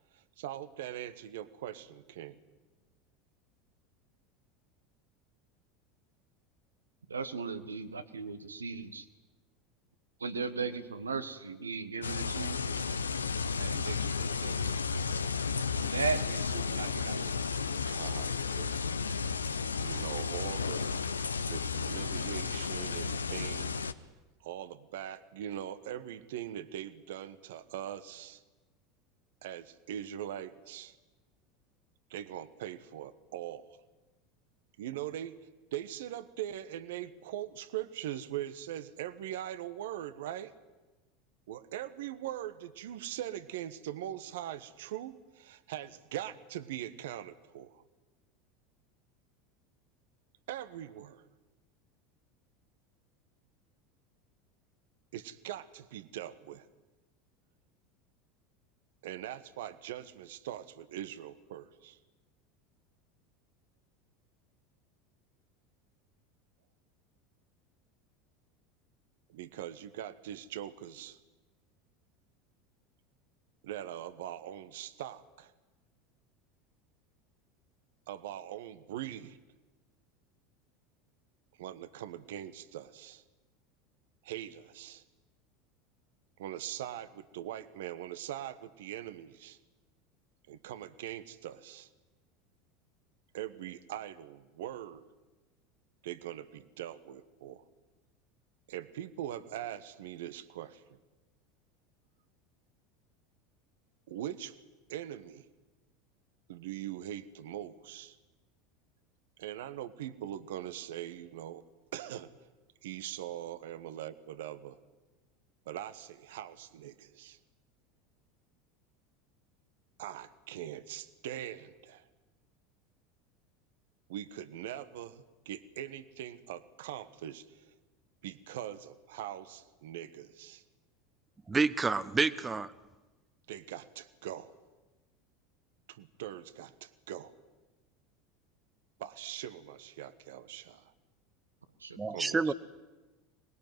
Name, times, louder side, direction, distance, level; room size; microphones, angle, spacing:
voice 1, 0.1-2.4 17.9-18.8 19.8-21.0 21.5-24.0 24.4-28.4 29.4-31.0 32.1-33.8 34.8-35.4 35.7-40.6 41.5-47.8 50.5-51.2 55.1-56.7 59.0-62.0 69.3-71.2 73.6-75.5 78.1-79.4 81.6-83.2 84.2-85.0 86.4-89.6 90.5-91.9 93.3-95.0 96.0-97.6 98.7-101.0 104.1-104.6 104.9-105.4 106.5-108.2 109.4-111.6 111.9-112.3 112.8-114.8 115.7-117.4 120.0-122.1 124.1-127.7 128.2-130.6 133.5-134.5 135.9-137.3 139.0-140.9 142.1-142.5, right 12 dB, 70° right, 1.2 m, -42 dB
voice 2, 7.1-9.1 10.2-12.6 13.6-14.8 15.8-17.6 141.8-142.1, right 4 dB, 85° right, 1.4 m, -37 dB
sound 1, 12.0-23.9, left 5 dB, 85° left, 0.8 m, -33 dB
voice 3, 131.5-132.7 142.0-142.5, right 4 dB, 20° right, 1.2 m, -29 dB
25.0 x 20.5 x 9.4 m
figure-of-eight pair, 75°, 0 cm